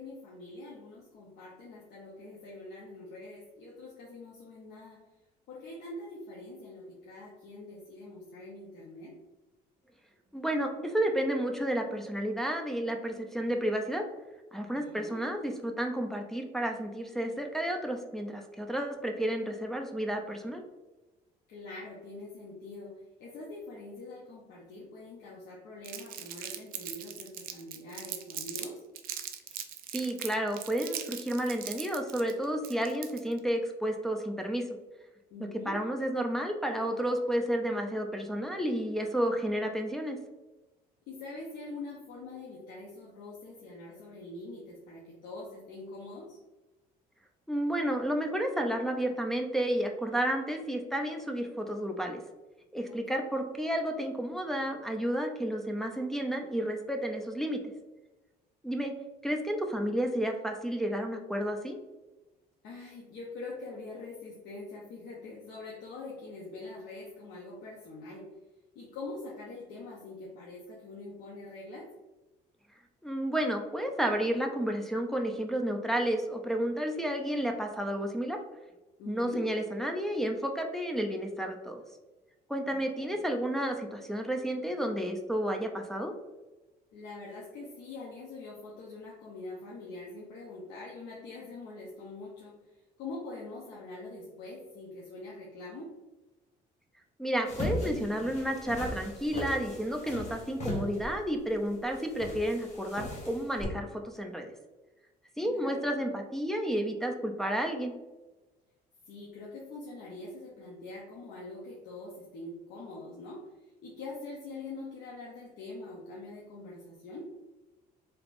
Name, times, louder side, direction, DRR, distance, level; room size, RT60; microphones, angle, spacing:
voice 1, 0.0-5.0 5.5-9.1 14.7-15.2 21.5-28.8 35.3-35.8 41.1-46.4 52.9-53.0 62.6-68.3 68.7-71.9 79.0-79.4 86.9-92.6 93.0-95.9 105.4-105.8 109.1-113.4 113.8-117.2, left 2 dB, 80° left, -4 dB, 0.7 m, -44 dB
voice 2, 10.3-14.1 14.5-20.6 29.9-34.7 35.7-40.2 47.5-52.2 52.7-57.6 58.6-58.9 59.2-61.8 73.0-78.4 79.1-81.8 82.5-86.1 97.2-104.5 105.4-108.0, right 1 dB, ahead, 2 dB, 0.4 m, -31 dB
Crumpling crinkling, 25.8-28.7 29.0-33.4, right 10 dB, 60° right, 0.4 m, -40 dB
sound 1, 97.4-103.7, left 1 dB, 45° left, 1.0 m, -38 dB
3.4 x 2.9 x 2.5 m, 1.1 s
cardioid pair, 110°, 17 cm